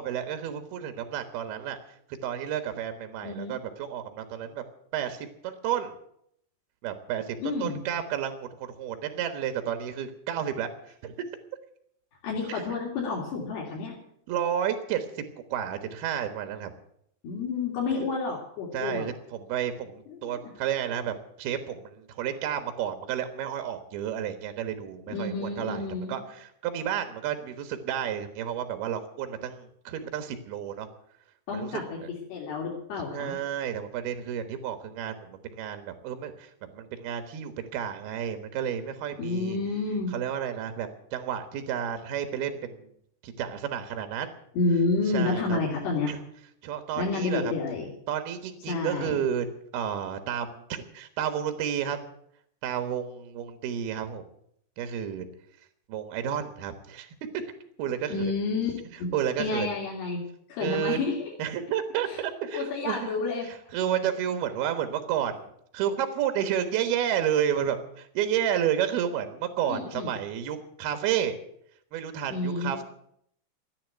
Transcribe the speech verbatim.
ไปแล้วก็คือพูดถึงน้ำหนักตอนนั้นน่ะคือตอนที่เลิกกับแฟนใหม่ๆแล้วก็แบบช่วงออกกำลังตอนนั้นแบบแปดสิบต้นๆแบบแปดสิบต้นๆกล้ามกำลังโหดๆแน่นๆเลยแต่ตอนนี้คือเก้าสิบแล้วอันนี้ขอโทษนะคุณออกสูงเท่าไหร่คะเนี่ยร้อยเจ็ดสิบกว่าเจ็ดห้าประมาณนั้นครับอืมก็ไม่อ้วนหรอกอวบใช่คือผมไปผมตัวเขาเรียกไงนะแบบเชฟผมมันเขาได้กล้ามมาก่อนมันก็เลยไม่ค่อยออกเยอะอะไรเงี้ยก็เลยดูไม่ค่อยอ้วนเท่าไหร่แต่มันก็ก็มีบ้างมันก็มีรู้สึกได้อย่างเงี้ยเพราะว่าแบบว่าเราอ้วนมาตั้งขึ้นมาตั้งสิบโลเนาะต้องกลับไปฟิตเนสแล้วหรือเปล่าใช่แต่ว่าประเด็นคืออย่างที่บอกคืองานผมมันเป็นงานแบบเออไม่แบบมันเป็นงานที่อยู่เป็นกะไงมันก็เลยไม่ค่อยมีเขาเรียกว่าอะไรนะแบบจังหวะที่จะให้ไปเล่นเป็นกิจลักษณะขนาดนั้นอืมใช่แล้วทำอะไรคะตอนเนี้ยช่วงตอนนี้เหรอครับตอนนี้จริงๆก็คือเอ่อตามตามวงดนตรีครับตามวงวงดนตรีครับผมก็คือวงไอดอลครับพูดแล้วก็เขินพูดแล้วก็เขินยังไงเขินทำไมพูดซะอยากรู้เลยคือมันจะฟีลเหมือนว่าเหมือนเมื่อก่อนคือถ้าพูดในเชิงแย่ๆเลยมันแบบแย่ๆเลยก็คือเหมือนเมื่อก่อนสมัยยุคคาเฟ่ไม่รู้ทันยุคคา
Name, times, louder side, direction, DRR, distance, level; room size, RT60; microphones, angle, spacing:
voice 1, 0.0-1.8 2.2-4.6 4.9-5.9 6.8-10.7 11.0-11.1 12.5-12.7 14.3-15.1 15.5-16.7 18.7-30.9 31.5-31.7 33.1-39.6 40.1-42.9 43.2-44.3 45.1-45.6 46.1-46.2 46.6-47.5 48.1-49.5 49.7-52.0 52.6-54.2 54.8-55.3 55.9-57.5 57.8-58.3 59.1-59.7 60.6-61.0 61.4-63.1 63.5-65.5 65.7-71.4 71.9-72.8, right 9 dB, 70° right, 9 dB, 3.1 m, -31 dB
voice 2, 3.2-3.5 7.4-7.8 12.2-14.0 17.2-19.1 20.1-20.2 25.1-26.2 31.5-32.0 32.3-33.3 39.2-40.1 44.5-46.1 47.0-47.9 48.7-49.2 58.1-58.7 59.0-59.1 59.4-60.2 60.5-61.3 62.1-62.2 62.5-63.5 69.7-70.1 72.3-72.8, left 3 dB, 75° left, -4 dB, 5.1 m, -29 dB
14.0 x 10.0 x 9.3 m, 0.71 s
omnidirectional pair, 4.8 m